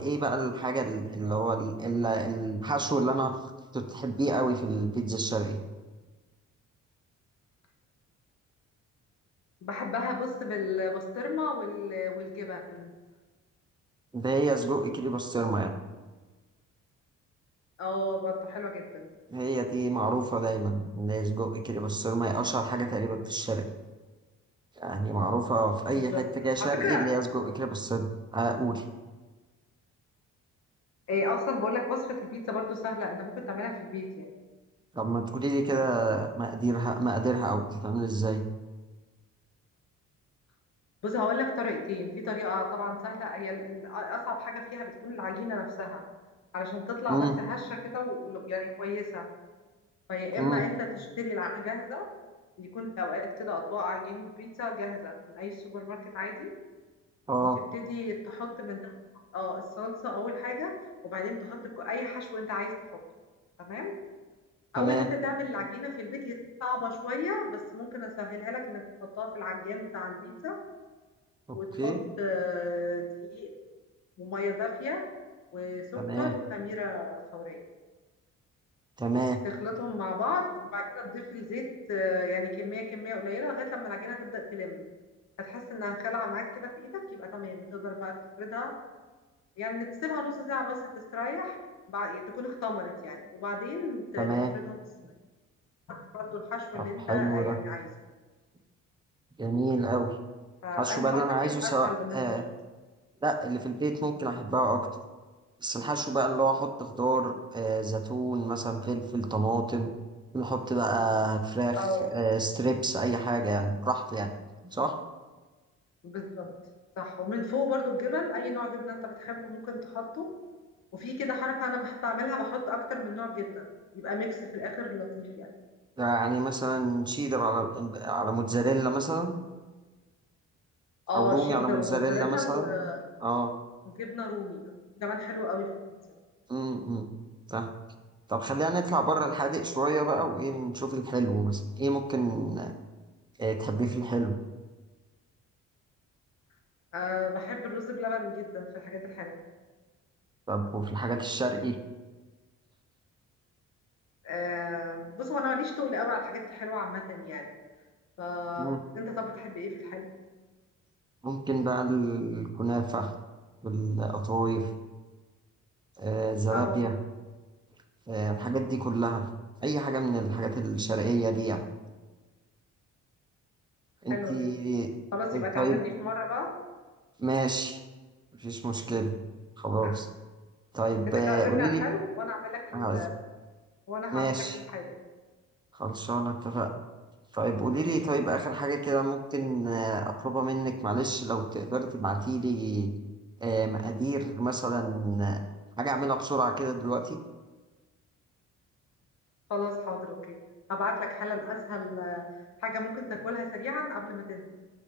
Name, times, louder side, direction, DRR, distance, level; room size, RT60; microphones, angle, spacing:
voice 1, 0.0-3.3 3.7-5.6 14.1-15.7 19.3-23.7 24.8-28.8 34.9-38.4 47.1-47.4 50.4-50.6 57.3-57.6 64.8-65.1 71.5-72.0 75.9-76.3 79.0-79.4 94.2-94.5 96.8-97.6 99.4-100.2 100.8-102.4 103.2-104.9 105.6-109.9 110.3-111.8 112.1-114.3 114.7-115.0 126.0-129.3 131.1-132.8 133.2-133.5 136.5-137.1 137.5-137.7 138.3-142.7 143.4-144.3 150.5-151.8 158.6-158.8 161.2-163.1 163.6-164.7 166.0-167.0 168.1-169.3 169.6-171.6 174.0-174.9 175.3-175.8 177.2-177.8 178.4-179.1 179.6-180.1 180.7-181.8 182.7-183.0 184.1-184.6 185.7-186.7 187.3-192.9 193.4-195.4 195.8-197.2, right 3 dB, 15° right, 5 dB, 0.7 m, -29 dB
voice 2, 9.6-12.9 17.8-19.1 25.9-26.2 26.8-27.0 31.1-34.3 41.0-46.0 46.5-49.3 50.1-52.1 52.6-56.5 57.4-58.9 59.3-60.7 61.0-63.0 63.6-63.9 64.7-70.6 71.5-73.5 74.2-75.0 75.5-77.6 79.4-84.8 85.4-88.7 89.6-91.6 91.9-94.8 95.9-97.9 100.6-102.4 111.7-112.1 116.0-116.5 117.0-120.3 120.9-123.6 123.9-125.5 131.1-133.0 134.0-134.6 135.0-135.7 146.9-149.4 154.2-157.5 158.2-160.1 166.5-166.8 174.1-174.5 175.1-176.5 179.8-180.0 181.1-183.1 183.9-184.9 199.5-200.4 200.7-202.2 202.6-204.4, left 3 dB, 60° left, 3 dB, 1.0 m, -33 dB
6.9 x 3.4 x 5.9 m, 1.3 s
cardioid pair, 90°, 30 cm